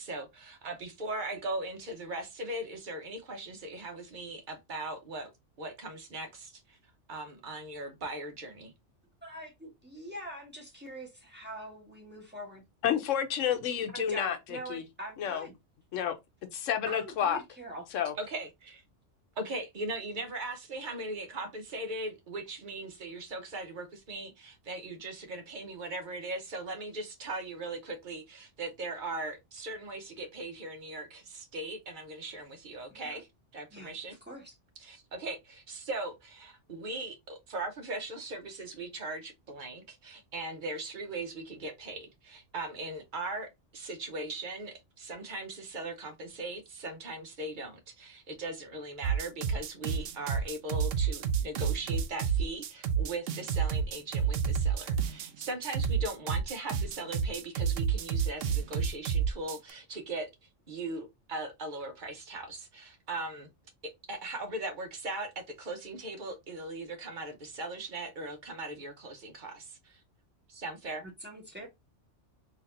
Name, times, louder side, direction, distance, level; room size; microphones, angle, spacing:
voice 1, 0.0-5.3 5.6-6.8 7.1-8.7 18.2-18.8 19.4-33.3 33.5-34.2 34.8-60.3 60.7-63.5 63.8-70.0 70.5-71.0, right 2 dB, 45° right, 0.9 m, -39 dB
voice 2, 9.2-12.6 13.9-15.5 16.9-17.9 32.9-33.2 33.7-33.9 34.3-34.5 71.0-71.7, right 1 dB, 10° right, 1.4 m, -44 dB
voice 3, 12.8-14.8 15.2-15.5 15.9-16.2 16.5-17.4 17.9-18.1, left 9 dB, 85° left, 1.0 m, -30 dB
sound 1, 49.0-59.7, right 7 dB, 85° right, 0.9 m, -29 dB
3.9 x 2.8 x 2.5 m
omnidirectional pair, 1.3 m